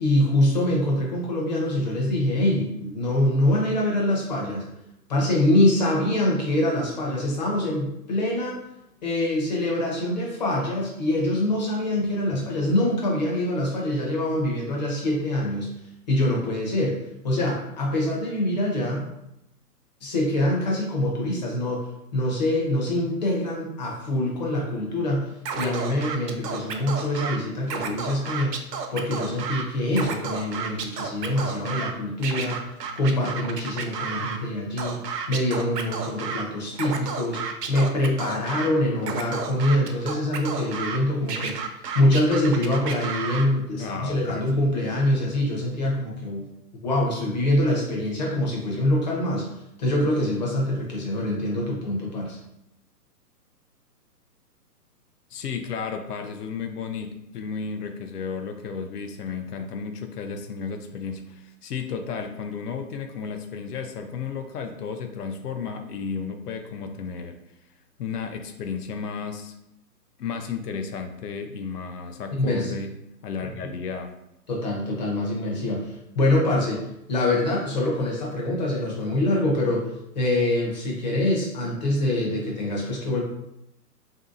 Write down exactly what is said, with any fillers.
Y justo me encontré con colombianos y yo les dije: "Hey, ¿no no van a ir a ver a las fallas?". Parce, ni sabían qué eran las fallas. Estábamos en plena, eh, celebración de fallas y ellos no sabían qué eran las fallas. Nunca habían ido a las fallas, ya llevaban viviendo allá siete años. Y yo: "No puede ser". O sea, a pesar de vivir allá, se quedan casi como turistas, no no se no se integran a full con la cultura, y a mí me me enriqueció mucho esa visita que tuvimos a España, porque yo sentí que eso, que me me enriquecí demasiado de la cultura, compartí muchísimo con la gente de allí, me dieron un montón de platos típicos, me prepararon en hogar comida, entonces es algo que yo siento como que muchas veces yo iba por ahí en estábamos Ah, celebrando un cumpleaños y así, yo sentía como que, guau, estoy viviendo la experiencia como si fuese un local más. Entonces yo creo que sí es bastante enriquecedor, entiendo tu punto, parce. sí, claro, parce, eso es muy bonito y muy enriquecedor lo que vos viste. Me encanta mucho que hayas tenido esa experiencia. Sí, total, cuando uno tiene como la experiencia de estar con un local, todo se transforma y uno puede como tener una experiencia más, más interesante y más Inmers acorde a la realidad. Total, total, más inmersiva. Bueno, parce, la verdad, solo con esta pregunta se nos fue muy largo, pero, eh, si quieres, antes de de que tengas, pues, que vol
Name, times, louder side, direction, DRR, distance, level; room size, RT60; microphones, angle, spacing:
voice 1, 0.0-4.6 5.1-8.6 9.0-15.7 16.1-19.1 20.0-21.8 22.1-25.3 25.6-28.5 28.9-32.6 33.0-35.0 35.3-46.5 46.8-49.5 49.8-52.4 72.3-72.7 74.5-83.2, left 1 dB, 30° left, -2 dB, 0.6 m, -24 dB
Scratching (performance technique), 25.5-27.4 27.6-29.6 29.9-31.9 32.2-34.4 34.8-36.4 36.7-38.7 39.0-41.0 41.3-43.5, right 6 dB, 80° right, 0.6 m, -32 dB
voice 2, 43.8-44.4 55.3-67.3 68.0-69.5 70.2-72.9 73.2-74.2, left 5 dB, 75° left, 6 dB, 0.5 m, -33 dB
2.9 x 2.7 x 2.5 m, 0.84 s
hypercardioid pair, 150°, 48 cm